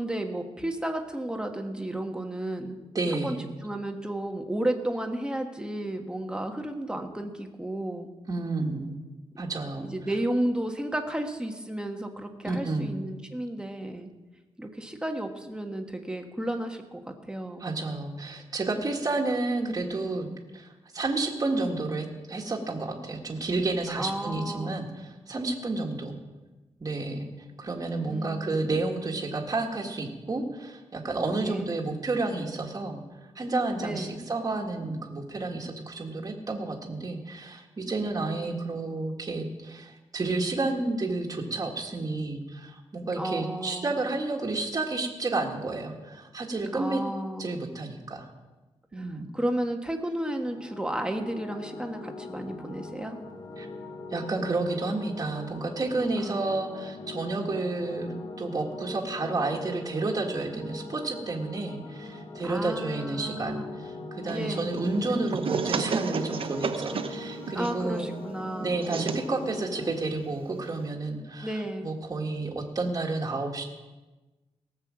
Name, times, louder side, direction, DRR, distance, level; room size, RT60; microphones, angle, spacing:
voice 1, 0.0-2.8 3.1-3.4 3.6-8.1 9.8-14.1 14.6-17.7 23.9-24.8 28.0-28.6 31.3-31.7 33.8-34.2 38.0-38.6 43.2-43.9 46.7-47.5 48.9-49.1 49.3-53.2 56.2-56.5 62.4-63.8 64.3-64.7 67.5-68.7 71.4-71.9, right 1 dB, 10° right, 4 dB, 1.3 m, -33 dB
voice 2, 2.9-3.4 8.3-9.0 9.4-9.9 12.4-13.0 17.6-20.3 20.5-26.2 26.8-27.3 27.6-33.0 33.3-47.0 47.4-48.3 48.9-49.3 53.6-53.7 54.1-68.1 68.6-73.6, right 3 dB, 35° right, 1 dB, 1.7 m, -31 dB
sound 1, 50.5-69.9, left 2 dB, 40° left, 1.1 m, -41 dB
sound 2, 64.3-70.9, right 5 dB, 55° right, 0.8 m, -34 dB
18.0 x 6.4 x 7.5 m, 1.2 s
wide cardioid pair, 130°, 11 cm